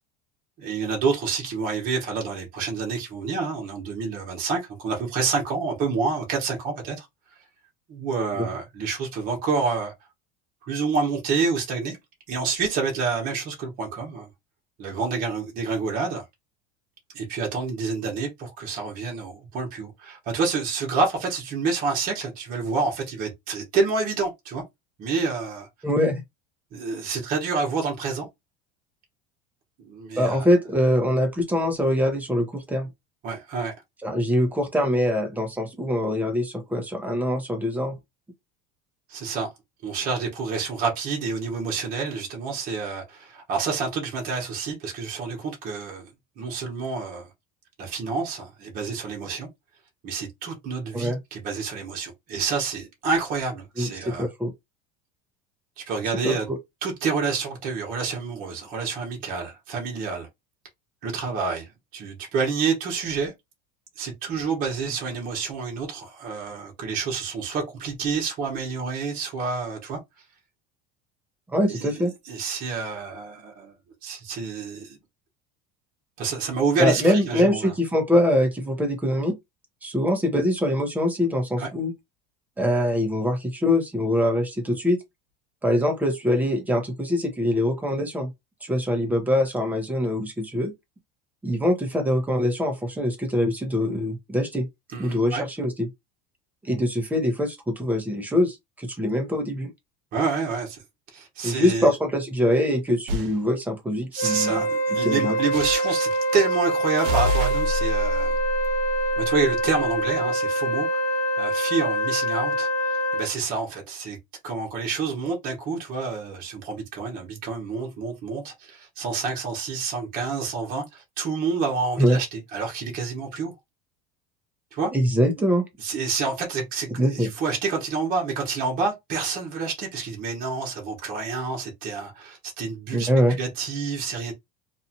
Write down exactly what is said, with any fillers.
Et il y en a d'autres aussi qui vont arriver, enfin là, dans les prochaines années qui vont venir, hein. On est en deux mille vingt-cinq, donc on a à peu près cinq ans, un peu moins, quatre cinq ans peut-être, où, heu, Ouais. les choses peuvent encore, heu, plus ou moins monter ou stagner et ensuite ça va être la même chose que le point com, heu, la grande dégring dégringolade et puis attendre une dizaine d'années pour que ça revienne au point le plus haut. Enfin, tu vois, ce ce graphe, en fait, si tu le mets sur un siècle, tu vas le voir, en fait, il va être t tellement évident, tu vois? Mais, heu Ouais. heu, c'est très dur à voir dans le présent. Mais, Bah, en heu fait, heu, on a plus tendance à regarder sur le court terme. ouais, ouais, ouais. Enfin, je dis le court terme, mais, heu, dans le sens où on va regarder sur quoi? Sur un an, sur deux ans. C'est ça. On cherche des progressions rapides et au niveau émotionnel, justement, c'est, heu alors ça, c'est un truc que je m'intéresse aussi parce que je me suis rendu compte que non seulement, heu, la finance est basée sur l'émotion, mais c'est toute notre vie Ouais. qui est basée sur l'émotion et ça, c'est incroyable. Mmh, C'est, c'est heu, pas faux. tu peux C'est regarder, pas heu, faux. toutes tes relations que tu as eues, relations amoureuses, relations amicales, familiales, le travail. Tu tu peux aligner tout sujet, c'est toujours basé sur une émotion ou une autre, heu, que les choses se sont soit compliquées, soit améliorées, soit, heu, tu vois? Ouais, tout à Et fait. et c'est, heu, c'est c'est enfin ça ça m'a ouvert Bah, l'esprit même un même jour, ceux heu qui font pas, heu, qui font pas d'économie, souvent c'est basé sur l'émotion aussi, dans le sens ouais, où, heu, ils vont voir quelque chose, ils vont vouloir l'acheter tout de suite. Par exemple, tu vas aller il y a un truc aussi, c'est qu'il y a les recommandations. Tu vas sur Alibaba, sur Amazon, heu, ou ce que tu veux, ils vont te faire des recommandations en fonction de ce que tu as l'habitude de, heu, d'acheter ou mmh de ouais, rechercher aussi et de ce fait, des fois, tu te retrouves à acheter des choses que tu voulais même pas au début. ouais, ouais, ouais, c'est Juste c'est parce qu'on te l'a suggéré et que tu vois que c'est un produit c'est ça. qui qui te L'é bien. l'émotion, c'est tellement incroyable par rapport à nous, c'est, heu, bah, tu vois, il y a le terme en anglais, hein, c'est FOMO, heu, Fear of Missing Out et bah, c'est ça en fait. C'est quand quand les choses montent d'un coup, tu vois, heu, si on prend Bitcoin, hein, Bitcoin monte, monte, monte, cent cinq, cent six, cent quinze, cent vingt, tout le monde va avoir envie de Ouais, l'acheter alors qu'il est quasiment plus haut, tu vois? exactement, C'est c'est en fait, c'est c'est tout q à il fait. faut acheter quand il est en bas, mais quand il est en bas, personne veut l'acheter parce qu'il dit: «Mais non, ça vaut plus rien, c'était un c'était une bulle Ouais, ouais. spéculative, c'est rien».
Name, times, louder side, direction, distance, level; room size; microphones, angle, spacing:
voice 1, 0.6-7.1 7.9-9.9 10.6-12.0 12.3-14.3 14.8-16.2 17.1-24.6 25.0-25.7 26.7-28.3 29.8-30.5 33.2-33.7 39.1-39.5 39.8-46.1 46.4-47.3 47.8-49.5 50.0-54.3 55.9-56.5 56.8-60.3 61.0-63.3 64.0-70.0 71.7-73.8 74.0-75.0 76.2-77.7 81.6-81.7 94.9-95.4 100.1-100.8 101.1-101.9 104.1-108.4 109.2-111.1 111.4-114.2 114.4-123.5 124.7-124.9 125.4-125.5 125.8-133.1 133.4-134.3, right 4 dB, 45° right, 1.1 m, -28 dB
voice 2, 25.8-26.2 30.2-32.9 34.0-38.0 50.9-51.2 53.8-54.5 56.2-56.6 71.5-72.1 76.8-79.4 79.8-81.9 82.6-85.0 85.6-88.3 88.6-90.7 91.4-94.6 95.0-95.9 96.6-99.7 101.4-104.6 105.0-105.4 122.0-122.2 124.9-125.6 127.0-127.3 132.9-133.3, left 1 dB, 10° right, 0.9 m, -23 dB
sound 1, 103.1-103.4 105.5-106.2 107.0-109.6, left 1 dB, 90° right, 0.7 m, -28 dB
Wind instrument woodwind instrument, 104.2-113.3, right 1 dB, 40° left, 0.6 m, -25 dB
2.7 x 2.4 x 2.8 m
cardioid pair, 140°, 21 cm